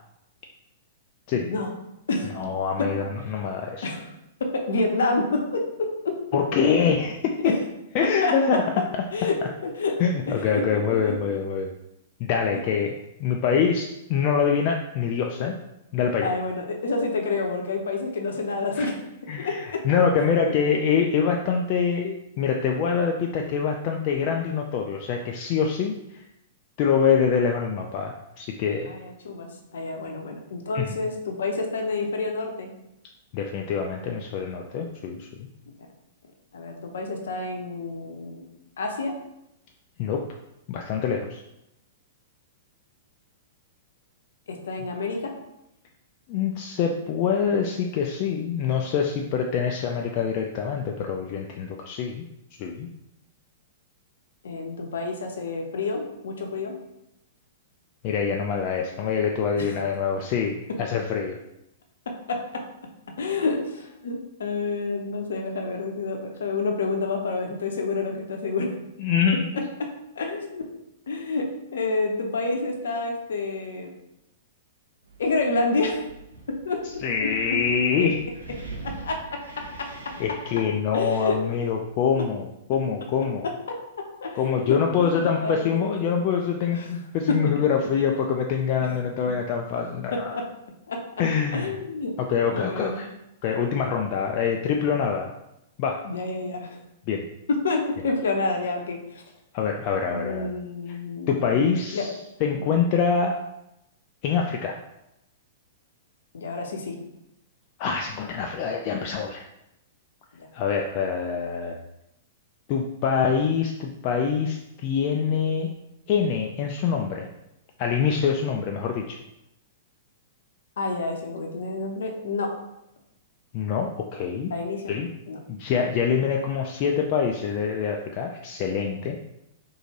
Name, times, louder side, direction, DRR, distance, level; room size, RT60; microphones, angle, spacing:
voice 1, 1.3-1.7 2.1-2.4 2.8-2.9 3.8-4.1 4.4-6.2 7.4-7.6 8.2-8.3 9.1-10.0 10.3-10.6 10.9-11.1 16.2-19.0 19.4-19.8 20.1-20.5 28.9-29.5 29.7-32.7 35.8-35.9 36.5-38.5 38.8-39.2 44.5-45.3 54.4-56.7 59.6-59.8 62.3-62.6 63.2-68.8 69.5-69.9 70.2-70.6 71.1-71.5 71.7-73.9 75.2-76.0 76.5-77.0 77.5-77.6 78.0-78.1 78.8-80.1 80.9-81.4 83.4-83.8 84.2-86.3 86.7-86.9 87.3-87.4 89.3-89.4 90.1-90.4 90.9-91.0 91.5-92.1 92.4-93.0 96.0-96.8 97.5-99.2 100.1-101.6 101.9-102.1 102.6-102.7 106.3-107.0 110.3-110.5 120.8-122.5 124.5-125.0 125.3-125.4, left 3 dB, 65° left, 2 dB, 0.7 m, -28 dB
voice 2, 2.3-3.9 6.3-7.5 7.9-8.7 10.0-11.7 12.2-15.5 15.9-16.4 18.8-18.9 19.3-26.2 26.8-28.9 30.7-31.0 33.3-35.5 40.0-40.2 40.7-41.4 46.3-52.3 52.6-52.9 58.0-61.4 69.0-69.5 77.0-78.2 80.2-83.5 84.4-90.4 91.2-91.7 92.2-93.1 93.4-95.3 95.8-96.0 97.1-97.3 99.5-100.5 100.9-101.0 101.3-103.4 104.2-104.8 107.8-109.4 110.5-111.8 112.7-115.7 116.1-117.3 117.8-119.2 123.5-124.5 124.9-125.1 125.5-129.2, left 6 dB, 40° left, 2 dB, 0.3 m, -25 dB
Wind, 75.0-82.4, right 3 dB, 75° right, 0.8 m, -44 dB
4.3 x 2.7 x 2.9 m, 0.86 s
figure-of-eight pair, 105°, 0 cm